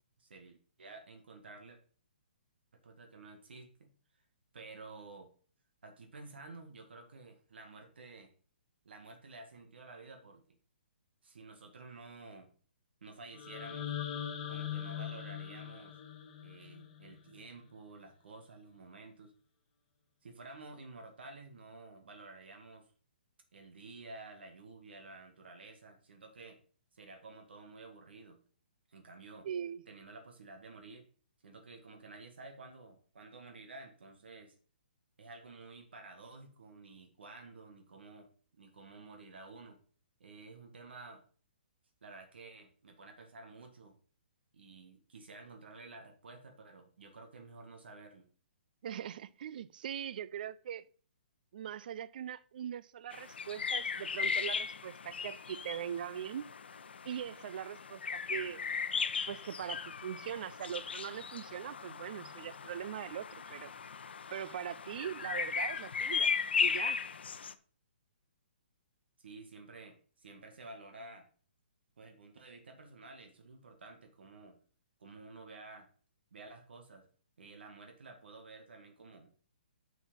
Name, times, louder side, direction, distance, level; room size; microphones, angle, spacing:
voice 1, 0.2-1.8 2.8-3.9 4.5-5.3 5.8-8.3 8.8-10.6 11.2-12.5 13.0-13.9 14.5-16.0 16.4-19.3 20.2-22.9 23.5-26.6 26.9-28.4 28.9-29.5 29.9-31.1 31.4-34.6 35.2-38.3 38.6-39.8 40.2-41.2 42.0-44.0 44.5-48.3 69.2-71.3 72.0-74.6 75.0-75.9 76.3-77.1 77.4-79.3, right 3 dB, 75° right, 1.9 m, -52 dB
sound 1, 13.3-17.4, left 9 dB, 40° left, 1.9 m, -41 dB
voice 2, 29.4-29.8 48.8-50.8 51.5-56.5 57.1-58.6 59.3-63.7 64.3-66.3 66.6-67.0, right 9 dB, 55° right, 0.4 m, -41 dB
sound 2, 53.1-67.5, left 6 dB, 80° left, 0.7 m, -37 dB
6.3 x 5.8 x 5.6 m
hypercardioid pair, 145°, 6 cm